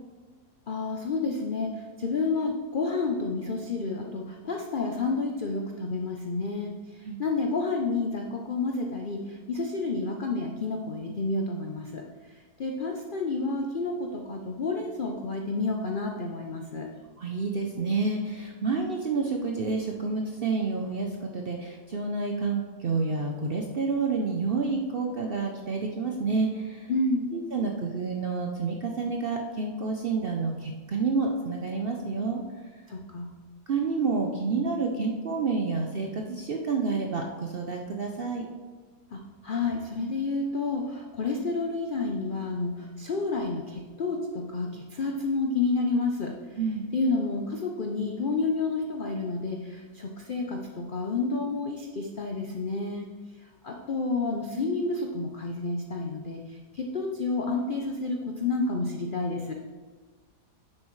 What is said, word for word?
ああ、そうですね。自分はご飯と味噌汁、あとパスタやサンドイッチをよく食べますね。なんでご飯に雑穀を混ぜたり、味噌汁にわかめやきのこを入れてみようと思います。で、パスタにはきのことかあとほうれん草を加えてみようかなって思います。あ、いいですね。毎日の食事で食物繊維を増やすことで、腸内環境やコレステロールに良い効果が期待できますね。うん。小さな工夫の積み重ねが健康診断の結果にもつながりますよ。そっか。他にも気になる健康面や生活習慣があればご相談ください。あ、はい。それで言うと、コレステロール以外には、あの、将来の血糖値とか血圧も気になります。っうん、ていうのも、家族に糖尿病の人がいるので、食生活とか運動も意識したいですね。あと、あの、睡眠不足も改善したいので、血糖値を安定させるコツなんかも知りたいです。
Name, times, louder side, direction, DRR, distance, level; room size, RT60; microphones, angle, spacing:
voice 1, 0.7-16.9 26.9-27.3 32.9-33.3 39.1-46.6 46.9-53.1 53.4-59.5, left 3 dB, 85° left, 2 dB, 0.4 m, -30 dB
voice 2, 17.2-26.9 27.3-32.4 33.7-38.5 46.6-46.9, right 4 dB, 75° right, 2 dB, 0.5 m, -29 dB
10.0 x 7.3 x 3.1 m, 1.5 s
omnidirectional pair, 1.8 m